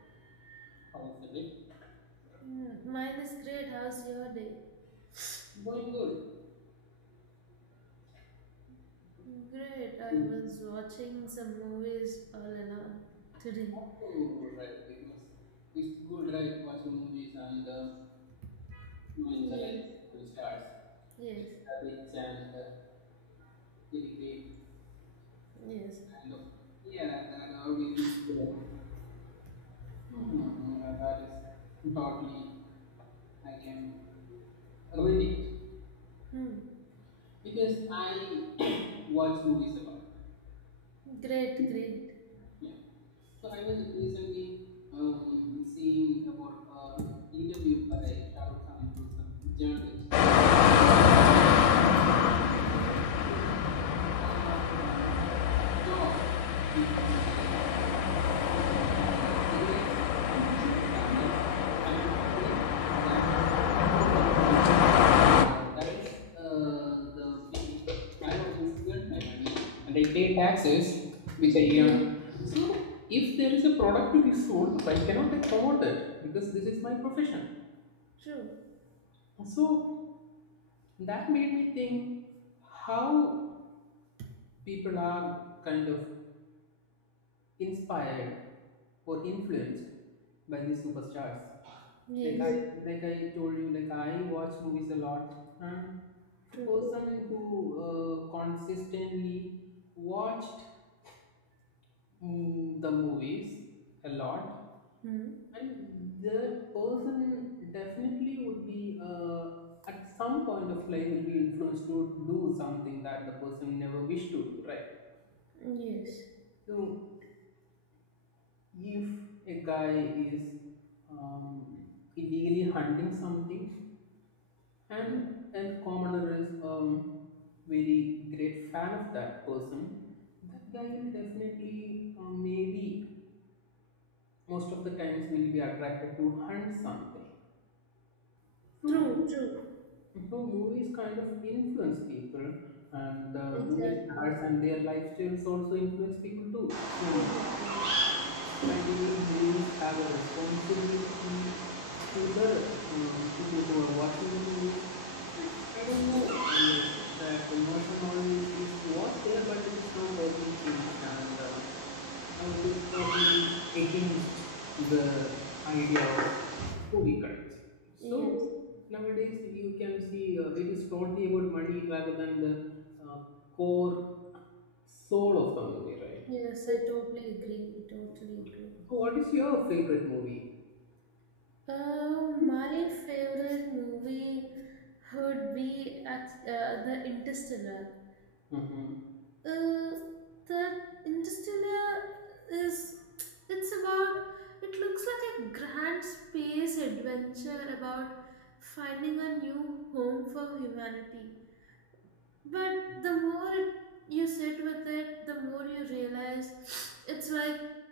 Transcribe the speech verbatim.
How's the day? Mm, mine is great. How's your day? Going good. Great. I was watching some movies all alone today. Oh, right. Because it's good, right? Watching movies and uh, when suddenly Yes. it starts. It's Yes. rich and uh, very great Yes. kind of. Yeah, that always is good. Hmm, that is totally. I can read it Hmm. because I watch movies a lot. Great. Great. Yeah. So I was recently um, seeing about uh, interview by Shah Rukh Khan to some journalist. One of the job he said is Tamil. Tamil that that is uh, the fee. I want to spend my money and I pay taxes which I earn. So if there is a product to be sold, I cannot get promoted because this is my profession. True. So that made me think how people are kind of inspired or influenced by these superstars. Like I Yes. like I told you, like I watch movies a lot, and a True. person who uh, consistently watched mm, the movies a lot, Hmm. and the person definitely would be uh, at some point of life will be influenced to do something that the person never wished to do, right? Yes. So if a guy is um, illegally hunting something, and a commoner is um, very great fan of that person, that guy will definitely uh, maybe most of the times will be attracted to hunt something. So, True. True. so movies kind of influence people, and the movie Exactly. stars and their lifestyles also influence people too. So Exactly. I believe movies have a responsibility to the um, people who are watching the movie. I don't know, uh, like that emotion always is was there, but it is now totally changed, and uh, now it is totally against the idea of movie culture. Yes. So nowadays you can see uh, it is totally about money rather than the uh, core soul of the movie, right? Yes. I totally agree. Totally agree. So what is your favorite movie? Uh, my favorite movie would be act- uh, the Interstellar. Mm-hmm. Uh, the Interstellar is it's about it looks like a grand space adventure about finding a new home for humanity. But the more it, you sit with it, the more you realize it's like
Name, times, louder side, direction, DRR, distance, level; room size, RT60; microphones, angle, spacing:
voice 1, 0.4-0.9 2.4-4.6 5.1-5.4 8.7-8.8 9.3-13.0 13.4-13.8 18.7-18.9 19.4-19.8 21.2-21.5 25.6-26.0 28.0-28.2 36.3-36.6 41.1-42.0 52.5-53.0 55.1-55.2 61.7-61.9 71.3-71.8 78.2-78.5 91.6-92.4 96.5-96.8 105.0-105.4 115.6-116.2 125.1-125.3 138.9-139.5 143.5-144.3 147.1-147.8 148.4-149.0 151.9-152.1 155.5-156.1 162.5-162.6 166.6-166.9 168.0-168.4 176.3-178.7 181.7-184.4 185.0-187.9 189.4-190.0 190.5-190.8 191.0-192.0 192.3-192.9 193.5-198.1 198.6-201.3 202.5-203.7 204.1-207.6, right 5 dB, 75° right, 2 dB, 1.8 m, -36 dB
voice 2, 0.9-1.5 2.3-2.4 5.5-6.2 10.1-10.3 13.3-13.4 13.7-15.1 15.7-17.9 19.2-19.7 20.1-20.6 21.7-22.7 23.9-24.4 26.1-26.4 26.8-31.6 31.8-32.5 33.4-34.4 34.9-35.5 37.4-40.0 41.6-41.7 42.3-42.7 43.4-44.6 44.9-49.1 49.4-50.7 52.1-52.9 53.3-53.5 54.2-55.2 55.8-56.2 56.7-57.6 58.6-60.0 60.3-61.4 61.8-62.6 62.9-64.7 65.1-69.6 69.9-71.0 71.4-72.8 73.1-77.5 79.4-79.9 81.0-82.0 82.6-83.3 84.7-85.3 85.6-86.0 87.6-88.3 89.1-89.8 90.5-91.4 92.2-95.2 95.6-95.9 96.5-99.5 100.0-100.4 101.0-101.1 102.2-103.5 104.0-104.5 105.5-109.5 109.9-114.8 116.7-117.0 118.7-119.1 119.4-120.4 121.1-121.8 122.2-123.7 124.9-125.2 125.5-127.0 127.7-129.9 130.4-132.9 134.5-137.2 138.8-139.1 140.1-142.5 142.9-146.7 147.0-147.3 148.7-151.6 152.1-154.8 155.3-161.6 162.4-164.4 164.8-165.4 165.6-166.3 166.9-167.4 168.1-168.5 168.9-172.6 173.0-173.2 173.6-174.0 175.1-176.2 176.7-176.8 178.4-178.5 178.9-180.4 182.8-182.9 184.3-184.5 184.8-184.9 188.5-188.9, left 4 dB, 65° left, -6 dB, 1.2 m, -32 dB
sound 1, 50.1-65.5, left 8 dB, 85° left, 2.0 m, -25 dB
Bird vocalization bird call bird song, 146.7-166.7, right 1 dB, 55° right, 2.7 m, -36 dB
8.6 x 5.4 x 4.2 m, 1.3 s
omnidirectional pair, 3.6 m